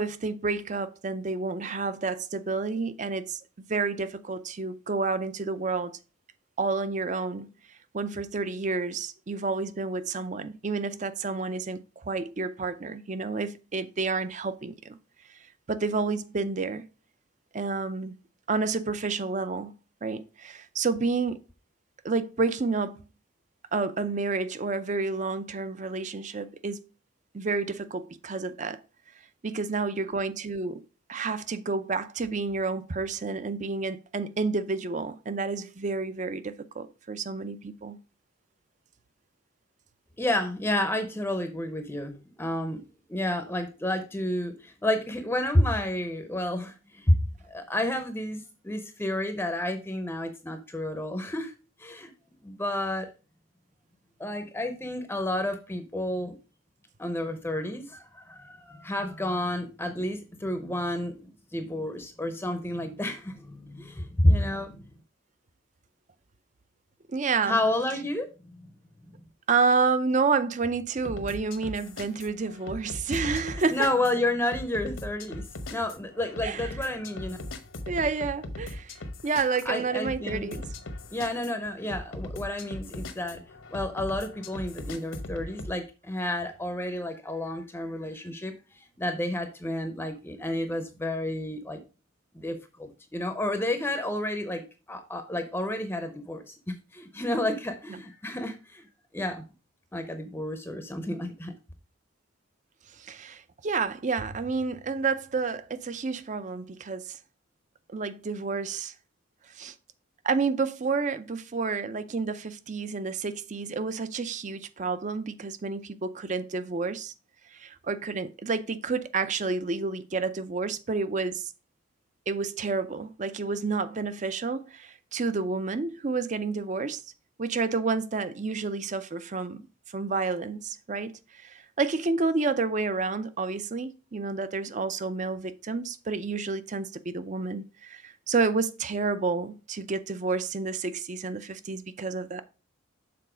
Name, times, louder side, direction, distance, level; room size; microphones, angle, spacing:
voice 1, 0.0-3.4 3.7-6.0 6.6-7.5 7.9-15.0 15.3-15.4 15.7-16.9 17.5-18.2 18.5-19.7 20.0-21.4 22.0-23.0 23.7-26.9 27.3-28.8 29.4-30.8 31.1-38.0 67.1-67.6 69.5-73.9 76.4-76.7 77.9-80.6 103.0-107.2 107.9-108.9 109.5-109.7 110.2-117.1 117.5-121.5 122.3-127.0 127.4-129.7 129.9-142.4, right 4 dB, 35° right, 0.5 m, -30 dB
voice 2, 40.2-42.8 43.1-51.5 51.8-52.1 52.4-53.1 54.2-56.3 57.0-64.9 67.4-68.3 73.7-75.4 75.7-77.4 79.7-80.5 81.1-83.4 83.7-88.5 89.0-91.8 92.3-94.6 94.9-98.8 99.1-99.4 99.9-101.5, left 1 dB, 10° left, 0.6 m, -30 dB
sound 1, 71.0-85.7, left 2 dB, 70° left, 1.0 m, -39 dB
6.9 x 4.1 x 4.9 m
head